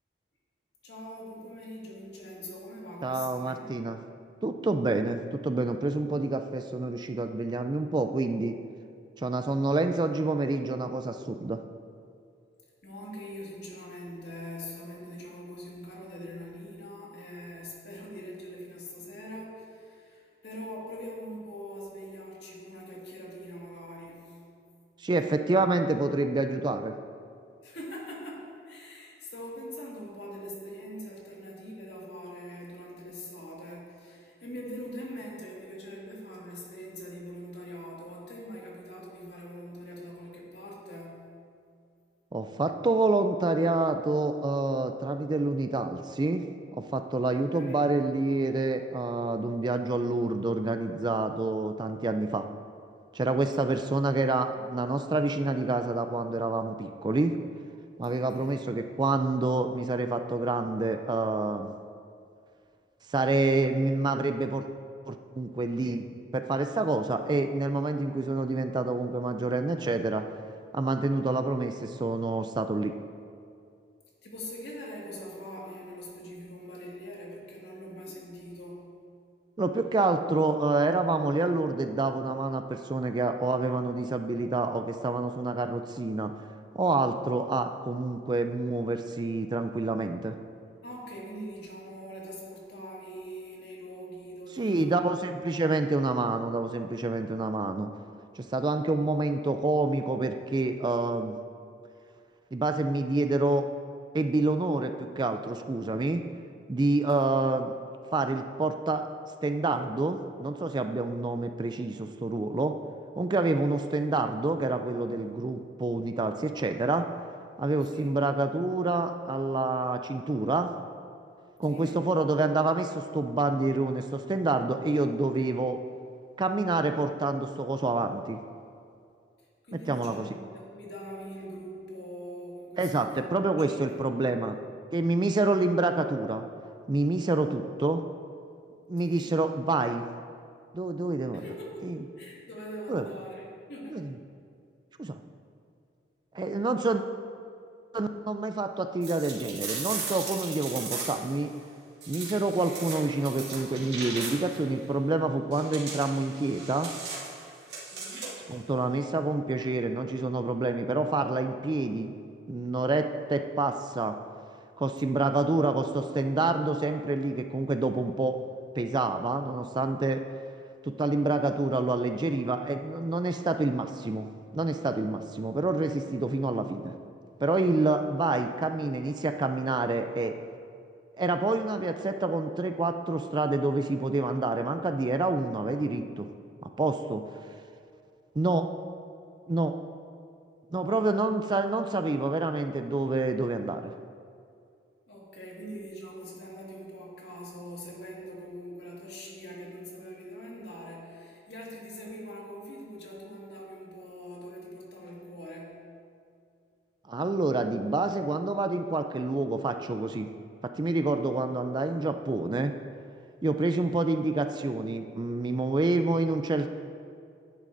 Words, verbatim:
Ciao, buon pomeriggio Vincenzo, come va? Come Ciao stai? Martina, tutto bene, tutto bene. Ho preso un po' di caffè e sono riuscito a svegliarmi un po', quindi c'ho una sonnolenza oggi pomeriggio, una cosa assurda. No, anche io sinceramente sto avendo, diciamo così, un calo di adrenalina e spero di reggere fino a stasera, però proviamo un po' a svegliarci con una chiacchieratina magari. Sì, effettivamente potrebbe aiutare. Stavo pensando un po' a delle esperienze alternative da fare durante l'estate e mi è venuto in mente che mi piacerebbe fare un'esperienza di volontariato. A te è mai capitato di fare volontariato da qualche parte? Ho fatto volontariato eh, tramite l'Unitalsi, ho fatto Ok. l'aiuto barelliere eh, ad un viaggio a Lourdes organizzato tanti anni fa. C'era questa persona che era una nostra vicina di casa da quando eravamo piccoli, mi aveva Ok. promesso che quando mi sarei fatto grande eh, sare- mi mi avrebbe por- portato comunque lì per fare sta cosa e nel momento in cui sono diventato comunque maggiorenne, eccetera, ha mantenuto la promessa e sono stato lì. Ti posso chiedere cosa fa eh, nello specifico un barelliere perché non l'ho mai sentito. No, più che altro eh, eravamo lì a Lourdes e davo una mano a persone che o avevano disabilità o che stavano su una carrozzina o altro a comunque muoversi tranquillamente. Ah, ok, quindi diciamo le trasportavi nei luoghi dove dovevano Sì, davo andare. semplicemente una mano, davo semplicemente una mano. C'è stato anche un momento comico perché ehm, di base mi diedero, ebbi l'onore più che altro, scusami, di eh, fare il portastendardo. Non so se abbia un nome preciso sto ruolo. Comunque avevo uno stendardo che era quello del gruppo Unitalsi, eccetera. Avevo Sì, s'imbracatura alla cintura con questo sì. foro dove andava messo sto bandierone, sto stendardo e io dovevo camminare portando sto coso avanti. Quindi Mettiamola così. diciamo che guidavi il gruppo con Esatto, è questo proprio questo il ciclo. problema. Che mi misero l'imbracatura, mi misero tutto, mi dissero vai. Dove, dove devo andare? E, Dove devo dove? andare? Dove devo- Scusa, eh, non so, non ho mai fatto attività del genere, non so come mi devo comportarmi. Misero qualcuno vicino che comunque mi diede indicazioni. Il problema fu quando entrammo in chiesa. Sì. Appunto, la messa con piacere, non ci sono problemi, però farla in piedi, un'oretta e passa, con s'imbracatura, con sto stendardo sempre lì che comunque dopo un po' pesava, nonostante tutta l'imbracatura lo alleggeriva, e n- non è stato il massimo, non è stato il massimo, però ho resistito fino alla fine. Però il vai, cammina, inizi a camminare e era poi una piazzetta con tre quattro strade dove si poteva andare, manca a dire, era una, vai diritto, a posto. No, no, no, proprio non, sa- non sapevo veramente dove, dove andare. Ok, quindi diciamo siete andati un po' a caso, seguendo comunque la tua scia che non sapevi dove andare, gli altri ti seguivano con fiducia, tu andavi un po' dove ti portava il cuore. Allora, di base, quando vado in qualche luogo faccio così. Infatti, mi ricordo quando andai in Giappone, io ho preso un po' di indicazioni, mm, mi muovevo in un certo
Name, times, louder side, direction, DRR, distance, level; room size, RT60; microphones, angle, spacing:
voice 1, 0.8-3.7 12.8-24.4 27.6-41.3 47.3-47.8 58.1-58.7 74.2-78.9 90.8-95.0 95.3-95.4 107.2-107.3 113.5-113.6 117.9-118.1 121.7-121.9 129.6-133.2 133.5-133.8 134.2-134.4 139.0-139.3 141.3-141.9 142.2-144.0 157.8-158.3 195.1-205.8, equal, 80° left, -3 dB, 1.9 m, -43 dB
voice 2, 3.0-4.0 4.4-8.6 9.2-11.6 25.0-26.9 42.3-46.4 46.7-52.4 53.1-57.3 58.0-61.7 63.1-64.7 65.1-70.2 70.7-72.9 79.6-86.3 86.7-90.4 94.6-97.9 98.4-101.4 102.5-103.7 104.1-106.2 106.7-107.7 108.1-109.1 109.4-112.7 113.2-117.1 117.6-120.7 121.6-125.8 126.4-128.4 129.9-130.3 132.8-134.6 134.9-136.5 136.9-138.0 138.9-140.1 140.7-141.5 141.8-142.0 142.9-143.0 143.9-144.1 145.0-145.2 146.3-147.0 147.9-151.5 152.1-156.9 158.5-162.1 162.5-164.2 164.8-168.4 168.8-170.2 170.8-174.3 174.5-176.9 177.4-180.3 181.2-186.3 186.6-187.2 188.4-188.7 189.5-189.7 190.7-193.9 207.1-210.3 210.7-212.7 213.4-216.7, right 2 dB, 25° right, 8 dB, 0.3 m, -28 dB
sound 1, 149.0-151.4 152.0-154.6 155.5-158.5, right 4 dB, 75° right, 2.1 m, -37 dB
10.5 x 10.0 x 2.6 m, 2.4 s
head